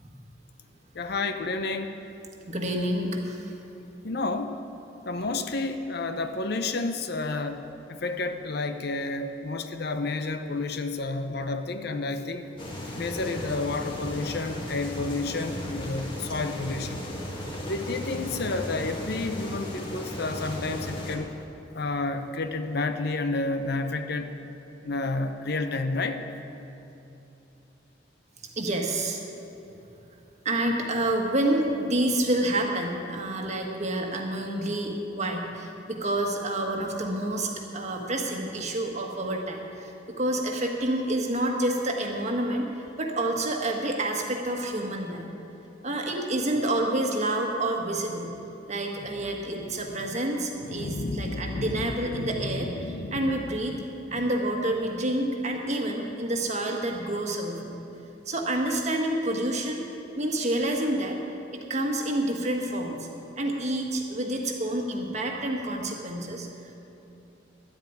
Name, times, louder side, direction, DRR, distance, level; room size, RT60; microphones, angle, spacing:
voice 1, 0.9-2.0 4.0-4.5 5.1-12.5 13.0-17.0 17.7-21.3 21.7-24.3 24.8-26.2 50.6-53.4, left 3 dB, 60° left, 7 dB, 0.8 m, -30 dB
voice 2, 2.5-3.5 28.6-29.2 30.4-42.7 43.0-45.3 45.8-48.3 48.7-53.8 54.1-57.8 58.3-59.9 60.2-61.2 61.5-63.1 63.4-66.5, right 1 dB, 40° right, 1 dB, 1.5 m, -28 dB
sound 1, 12.6-21.2, left 1 dB, 25° left, 2.0 m, -36 dB
12.0 x 8.8 x 9.1 m, 2.9 s
head